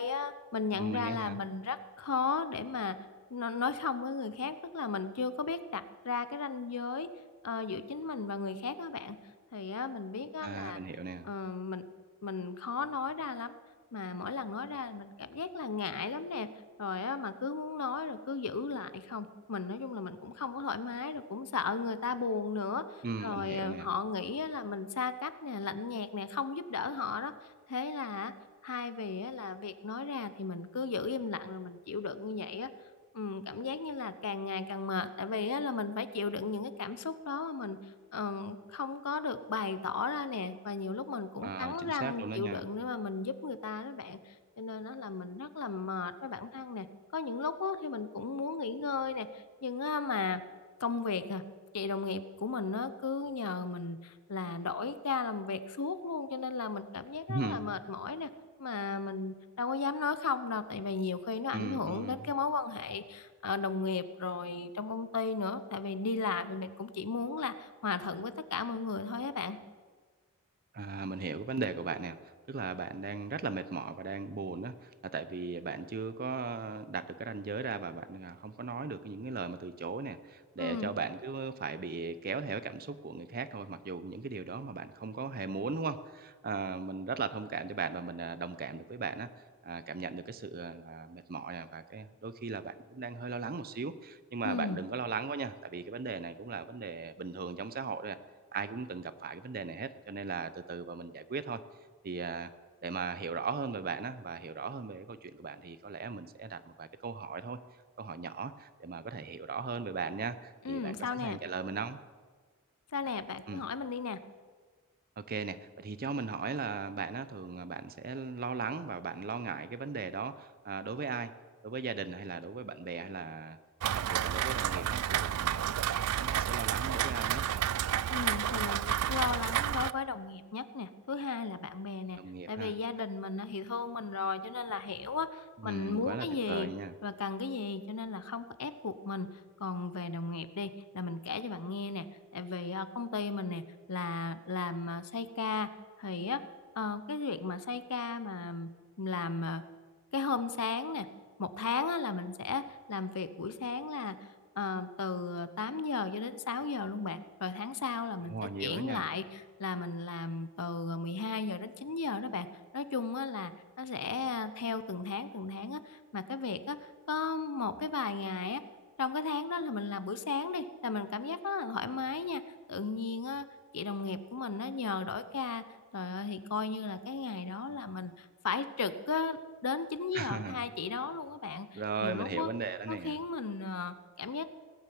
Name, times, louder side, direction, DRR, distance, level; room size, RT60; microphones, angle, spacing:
voice 1, 0.0-3.0 3.3-7.1 7.4-9.2 9.5-10.8 11.2-11.8 12.2-13.6 13.9-16.5 16.8-22.8 23.2-27.3 27.7-28.3 28.6-32.7 33.1-37.8 38.1-44.2 44.6-46.9 47.1-50.4 50.8-51.4 51.7-58.3 58.6-69.6 80.6-80.9 94.4-94.8 110.6-111.4 112.9-114.2 128.1-132.2 132.5-136.7 137.0-139.3 139.6-142.0 142.3-143.6 143.9-145.7 146.0-146.4 146.8-148.7 149.0-149.6 150.1-151.1 151.4-152.6 152.9-154.2 154.6-158.3 158.6-162.5 162.7-163.5 163.8-166.8 167.1-168.6 169.0-172.4 172.7-173.4 173.7-175.6 175.9-182.5 182.9-184.4, left 5 dB, 90° left, 14 dB, 0.8 m, -35 dB
voice 2, 0.7-1.4 10.4-11.3 23.0-23.9 41.4-42.6 57.3-57.7 61.5-62.2 70.7-72.2 72.5-89.3 89.6-98.2 98.5-101.6 102.0-102.5 102.8-107.6 108.0-112.0 113.5-113.6 115.2-121.3 121.6-123.6 123.8-125.8 126.1-127.4 132.2-132.7 135.6-136.9 158.2-159.0 180.1-180.6 181.7-183.2, right 4 dB, 40° right, 14 dB, 0.7 m, -38 dB
Rain, 123.8-129.9, right 10 dB, 85° right, 0.4 m, -31 dB
18.5 x 6.6 x 8.5 m, 1.5 s
head